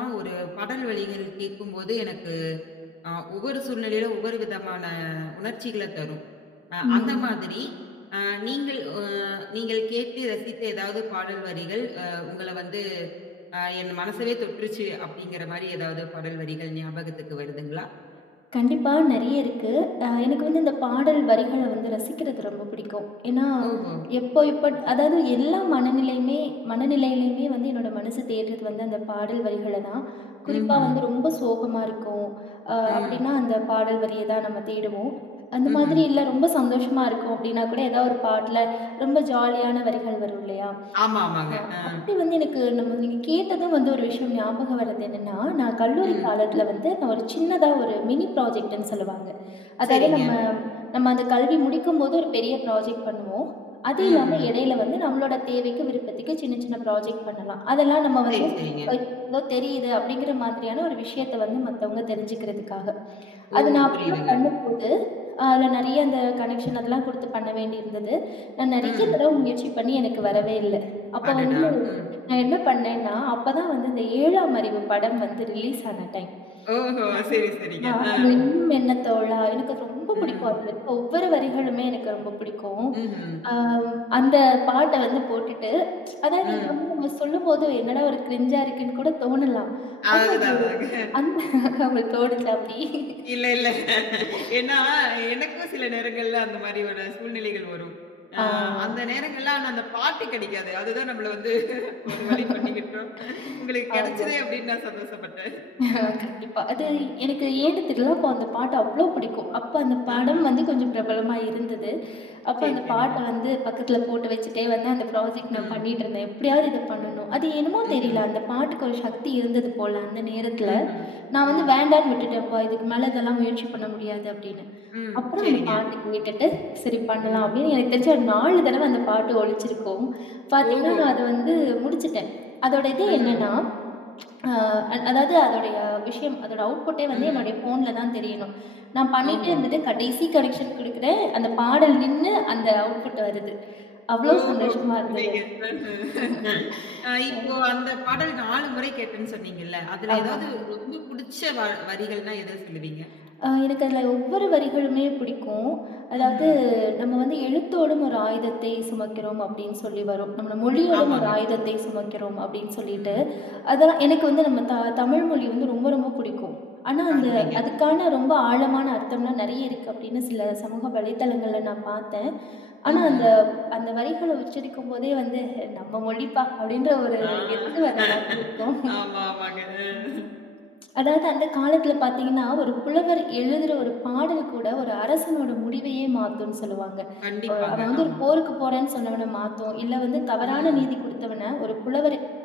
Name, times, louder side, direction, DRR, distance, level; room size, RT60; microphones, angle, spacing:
voice 1, 0.0-2.6 3.0-6.2 6.7-7.7 8.1-13.1 13.5-17.9 23.6-24.1 30.5-31.0 32.9-33.2 35.7-36.0 40.9-42.0 46.0-46.4 49.9-50.4 54.0-54.5 58.3-58.9 63.5-64.4 68.8-69.2 71.2-72.1 76.7-78.4 80.1-80.5 82.9-83.4 86.4-86.8 90.0-91.1 93.2-97.9 98.3-105.6 106.8-107.1 110.1-110.5 112.6-113.2 115.5-115.9 117.6-118.3 120.6-121.1 121.5-121.7 124.9-125.8 127.2-127.6 130.6-131.2 133.0-133.5 137.1-137.5 139.2-139.7 144.2-144.7 145.1-146.7 147.0-153.1 156.2-156.6 160.9-161.4 163.0-163.2 167.1-167.6 172.9-173.3 177.2-180.3 187.2-188.2 190.4-190.9, left 4 dB, 60° left, 1 dB, 0.6 m, -28 dB
voice 2, 6.8-7.2 18.5-23.7 24.1-30.0 30.4-32.3 32.7-35.1 35.5-40.8 41.5-41.7 42.1-49.3 49.8-50.6 50.9-53.5 53.8-58.5 58.9-59.0 59.3-62.9 63.3-65.0 65.4-70.8 71.1-71.9 72.3-76.3 77.1-77.2 77.8-82.9 83.4-85.9 86.2-89.7 90.1-90.7 91.1-93.0 94.3-94.4 98.4-98.9 102.1-102.7 103.3-104.3 105.8-120.8 121.3-124.6 125.1-132.2 132.6-133.7 134.4-138.5 138.9-143.8 144.1-145.3 146.2-146.4 147.3-147.5 150.1-150.4 153.4-166.5 166.8-172.3 172.8-178.9 179.9-180.4 180.9-187.0 187.5-192.2, left 3 dB, 25° left, 3 dB, 0.7 m, -23 dB
12.5 x 11.5 x 2.2 m, 2.3 s
cardioid pair, 90°, 20 cm